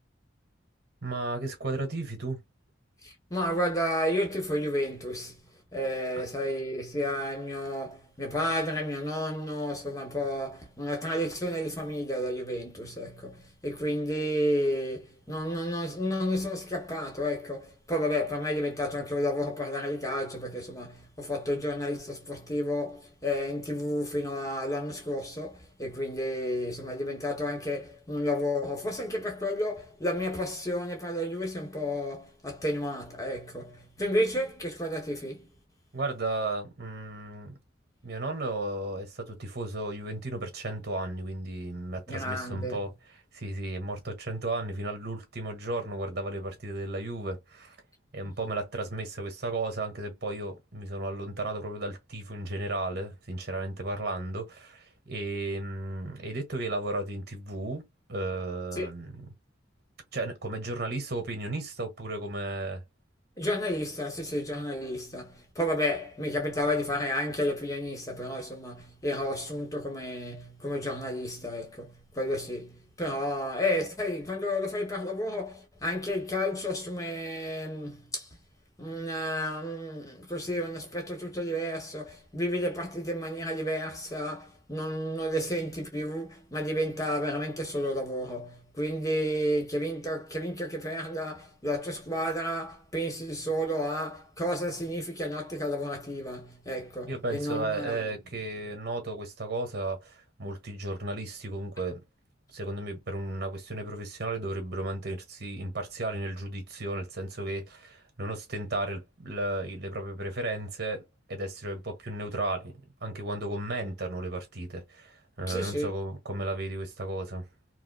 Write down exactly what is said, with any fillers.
Ma che squadra tifi tu? No, guarda, io tifo Juventus, eh, sai, sia il mio, mio padre, mio nonno, insomma, un po' una tradizione di famiglia la Juventus, ecco, e quindi non, non- non- non ne sono scappato, ecco. Poi vabbè, per me è diventato anche un lavoro parlare di calcio, perché insomma ho fatto il giornalista sportivo eh, in T V fino all'anno scorso e quindi insomma è diventato anche un lavoro, forse anche per quello la mia passione per la Juve si è un po' attenuata, ecco. Tu invece che squadra tifi? Guarda, mm, mio nonno è stato tifoso juventino per cento anni, quindi mi ha trasmesso un Grande. po'. Sì, sì, è morto a cento anni, fino all'ultimo giorno guardava le partite della Juve e un po' me l'ha trasmessa questa cosa, anche se poi io mi sono allontanato proprio dal tifo in generale, sinceramente parlando. E, mm, hai detto che hai lavorato in T V, Sì, ehm, cioè come giornalista o opinionista oppure come... giornalista, sì sì, giornalista. Poi vabbè, mi capitava di fare anche l'opinionista, però insomma ero assunto come, come giornalista, ecco, quello sì. Però, eh, sai, quando lo fai per lavoro, anche il calcio assume mm, una- un, così, un aspetto tutto diverso, vivi le partite in maniera diversa, non, non le senti più, ma diventa veramente solo lavoro. Quindi che vinca che, vinca, che perda la tua squadra, pensi solo a cosa significa in ottica lavorativa, ecco, Io e penso non... eh, eh, che noto questa cosa, molti giornalisti comunque, secondo me per una questione professionale dovrebbero mantenersi imparziali nel giudizio, nel senso che non ostentare il- la- le proprie preferenze ed essere un po' più neutrali, anche quando commentano le partite. Eh, Sì, non so sì. co- come la vedi questa cosa.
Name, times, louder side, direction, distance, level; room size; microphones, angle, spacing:
voice 1, 1.0-2.4 35.9-37.5 38.0-42.9 43.3-47.7 48.1-57.8 58.1-59.2 60.1-62.8 97.1-102.0 102.5-111.0 111.3-112.7 113.0-117.5, right 2 dB, 55° right, 1.3 m, -34 dB
voice 2, 3.0-5.4 5.7-35.5 42.1-42.8 58.7-58.9 63.4-78.3 78.8-98.2 115.5-115.9, equal, 20° left, 1.0 m, -31 dB
4.8 x 2.1 x 2.3 m
head